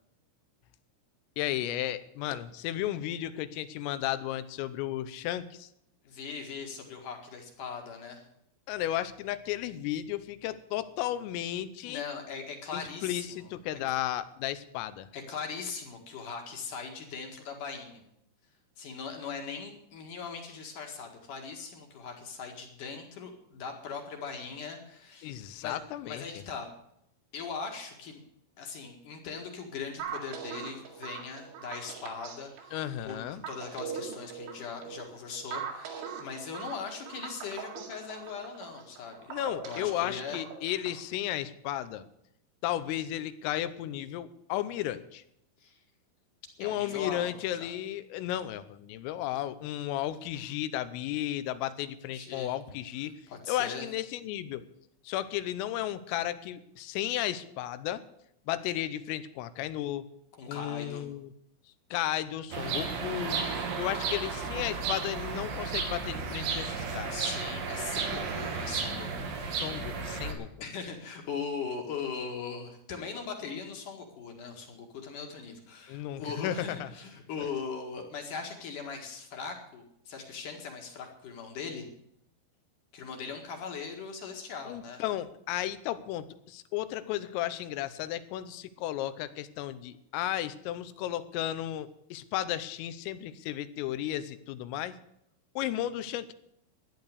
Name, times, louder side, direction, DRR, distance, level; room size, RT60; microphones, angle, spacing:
voice 1, 1.4-5.7 8.7-12.0 12.7-15.1 25.2-26.3 32.7-33.4 39.3-42.1 42.6-45.2 46.6-53.1 53.5-54.6 55.0-58.0 58.5-60.1 60.5-61.3 61.9-63.4 63.8-67.2 69.5-70.5 75.9-76.9 84.7-95.0 95.6-96.3, left 13 dB, 90° left, 14 dB, 3.4 m, -34 dB
voice 2, 6.0-8.3 11.8-13.5 15.1-18.0 18.8-25.8 26.0-26.7 27.3-28.2 28.6-32.8 33.0-33.2 33.5-39.3 39.6-40.4 45.6-45.8 46.6-47.7 52.1-52.5 53.3-53.9 60.3-61.1 67.1-69.7 70.6-81.9 82.9-85.0, left 5 dB, 55° left, 2 dB, 2.6 m, -40 dB
sound 1, 30.0-41.0, right 6 dB, 70° right, 4.4 m, -41 dB
sound 2, 62.5-70.3, right 5 dB, 90° right, 4.9 m, -33 dB
14.5 x 10.5 x 6.6 m, 0.76 s
omnidirectional pair, 5.9 m